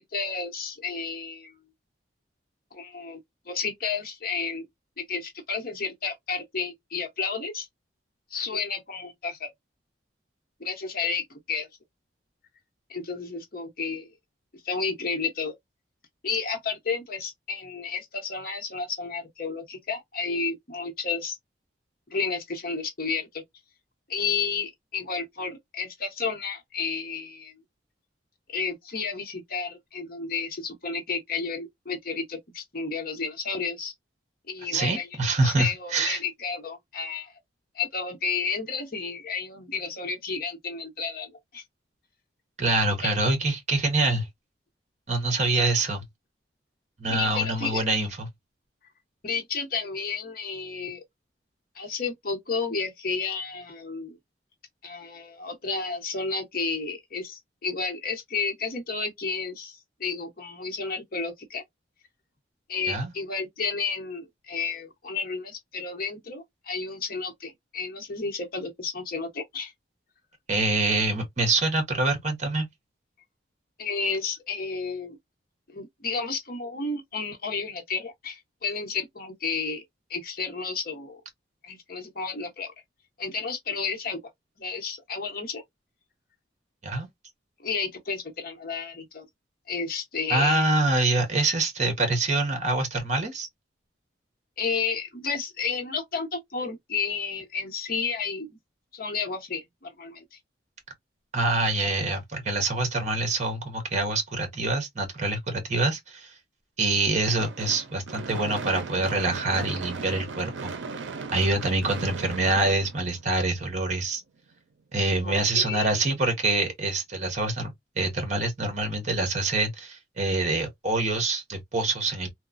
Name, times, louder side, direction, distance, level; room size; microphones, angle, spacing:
voice 1, 0.0-1.5 2.7-3.2 3.5-4.7 5.0-7.7 8.3-9.5 10.6-11.7 12.9-14.1 14.6-15.5 16.2-21.4 22.1-23.4 24.1-27.6 28.5-33.9 34.5-37.3 37.7-41.6 43.0-43.1 47.0-47.8 49.2-51.0 51.8-54.2 54.8-61.6 62.7-69.7 73.8-75.2 75.7-79.8 80.1-81.2 81.6-82.7 83.2-84.2 84.6-85.6 87.6-89.3 89.7-90.6 94.6-98.6 98.9-100.2 115.2-115.9, left 5 dB, 50° left, 0.9 m, -32 dB
voice 2, 34.7-36.2 42.6-44.3 45.1-46.1 47.0-48.3 62.9-63.1 70.5-72.7 86.8-87.1 90.3-93.5 101.3-106.3 106.8-110.7 111.3-114.2 114.9-122.3, right 2 dB, 40° right, 0.9 m, -25 dB
Gunshot gunfire / Fireworks, 107.4-113.6, right 4 dB, 80° right, 0.5 m, -37 dB
3.0 x 2.2 x 2.4 m
head